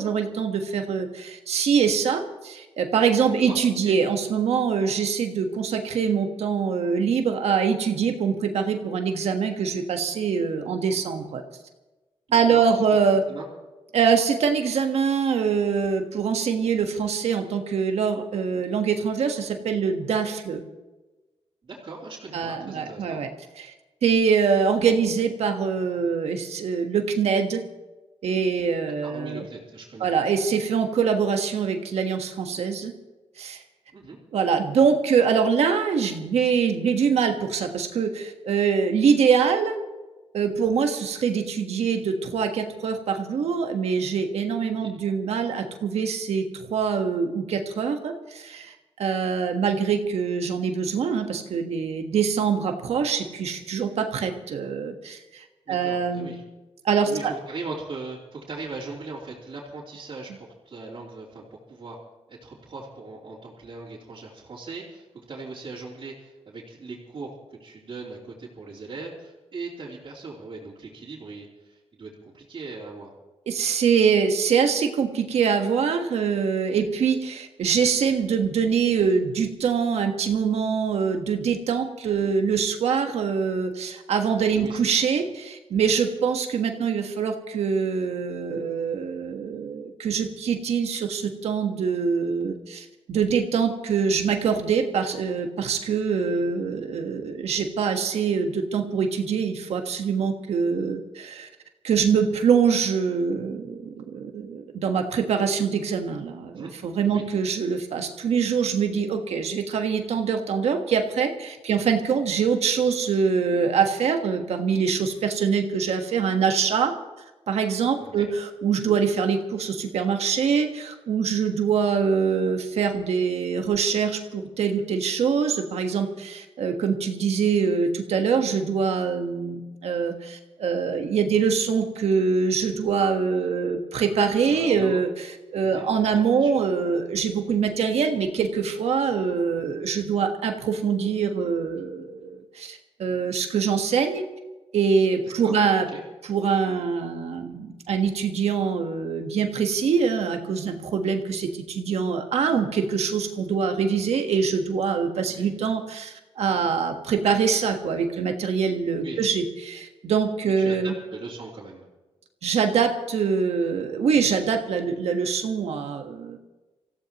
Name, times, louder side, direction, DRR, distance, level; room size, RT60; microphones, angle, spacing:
voice 1, 0.0-11.4 12.3-13.2 13.9-20.6 22.3-23.3 23.6-23.7 24.0-27.6 28.2-29.4 30.0-32.9 33.4-33.6 34.3-39.8 40.3-48.7 49.0-56.3 56.8-57.3 73.5-101.5 101.8-116.9 117.5-135.3 135.5-144.2 144.7-145.9 146.3-160.9 162.4-166.4, right 6 dB, 85° right, 5 dB, 1.4 m, -24 dB
voice 2, 12.3-12.6 13.3-13.5 21.6-23.2 29.0-30.2 33.9-34.2 44.8-44.9 55.7-56.4 57.0-60.3 60.6-62.0 62.3-67.3 67.6-73.1 84.5-84.8 106.5-106.7 107.0-107.2 111.7-111.8 118.0-118.2 134.5-135.0 135.6-136.5 145.4-145.5 145.9-146.0 155.3-155.5 159.0-159.2 160.6-161.9, right 3 dB, 50° right, -9 dB, 3.5 m, -39 dB
24.5 x 15.5 x 3.0 m, 1.1 s
cardioid pair, 105°, 11 cm